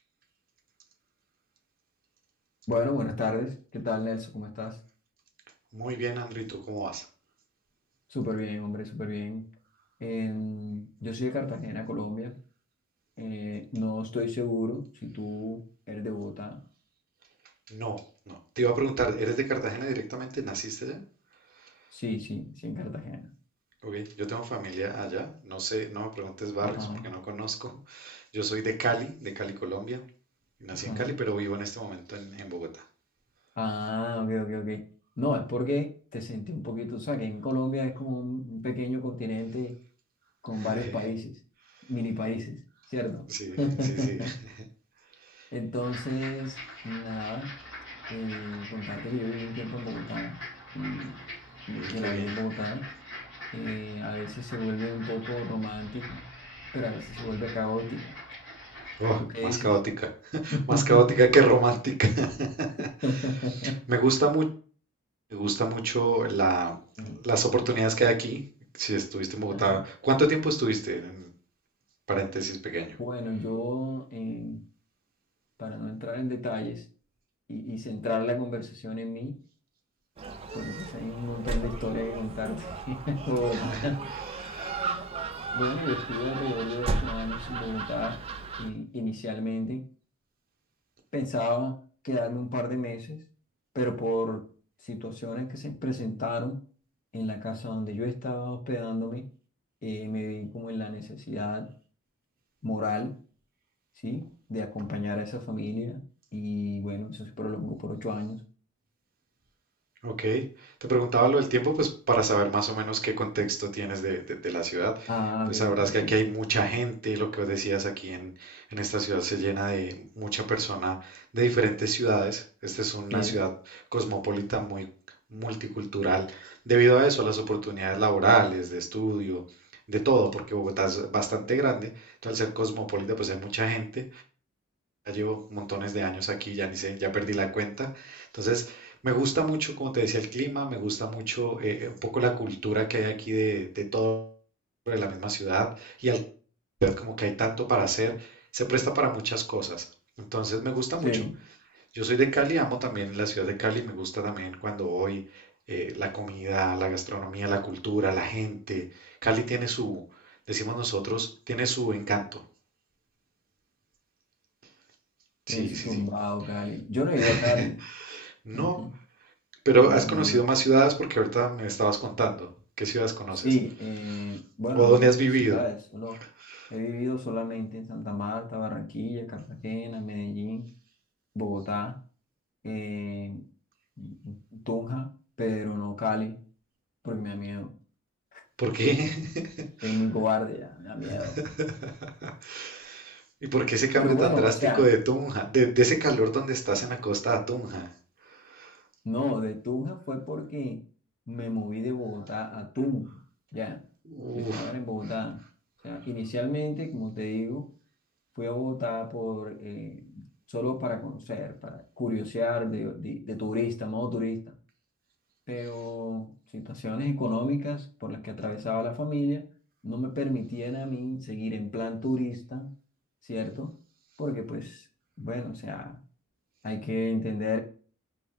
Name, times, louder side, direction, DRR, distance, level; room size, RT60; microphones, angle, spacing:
voice 1, 2.7-4.8 8.1-9.5 10.0-12.4 13.2-15.6 15.9-16.6 21.9-23.3 26.6-27.0 30.7-31.2 33.6-34.8 35.2-39.7 40.4-41.4 41.9-42.6 42.9-43.2 43.6-44.3 45.5-46.6 46.8-47.5 48.1-50.4 50.7-51.2 51.7-52.8 53.5-56.2 56.7-58.1 59.3-59.7 60.5-61.2 63.0-63.7 67.0-67.2 69.5-69.8 73.0-74.6 75.6-76.8 77.5-79.4 80.5-84.0 84.8-85.0 85.5-88.2 88.6-89.8 91.1-91.8 92.0-93.2 93.7-94.4 94.8-96.6 97.1-99.3 99.8-101.7 102.6-103.1 104.0-106.0 106.3-108.4 115.1-116.1 123.1-123.4 151.0-151.3 165.5-167.8 168.5-168.9 169.8-170.4 173.4-176.2 176.7-180.7 181.4-182.0 182.6-183.4 184.0-185.1 185.4-186.4 187.0-187.7 188.3-188.4 189.8-191.4 194.0-194.9 196.8-196.9 199.0-200.8 201.3-203.2 203.5-203.8 204.3-205.4 205.8-207.7 208.4-210.2 210.5-214.4 215.5-219.4 219.8-222.7 223.3-223.7 224.2-224.8 225.2-226.0 226.6-227.6, left 2 dB, 40° left, 5 dB, 0.6 m, -32 dB
voice 2, 5.7-7.1 17.7-18.0 18.3-21.0 23.8-30.0 30.6-32.7 40.6-40.9 43.3-43.6 43.9-44.3 51.7-52.3 59.0-62.9 63.6-64.5 65.3-66.8 67.0-68.4 68.8-71.3 72.1-72.9 83.5-84.9 110.0-115.1 115.5-124.8 125.3-129.4 129.9-134.2 135.1-144.3 144.9-146.2 146.8-149.8 150.2-151.1 151.9-160.0 160.5-162.4 165.5-166.0 167.2-167.7 168.0-168.8 169.7-172.5 172.8-173.5 174.1-174.2 174.7-175.6 176.4-176.7 188.6-190.0 191.0-191.3 191.6-197.9 198.3-198.7 204.1-204.7, right 3 dB, 45° right, 3 dB, 0.7 m, -27 dB
sound 1, 45.8-59.2, left 1 dB, 70° left, 2.3 m, -43 dB
Gull seagull, 80.2-88.7, right 3 dB, 30° right, 0.3 m, -35 dB
5.6 x 2.7 x 3.5 m, 0.40 s
head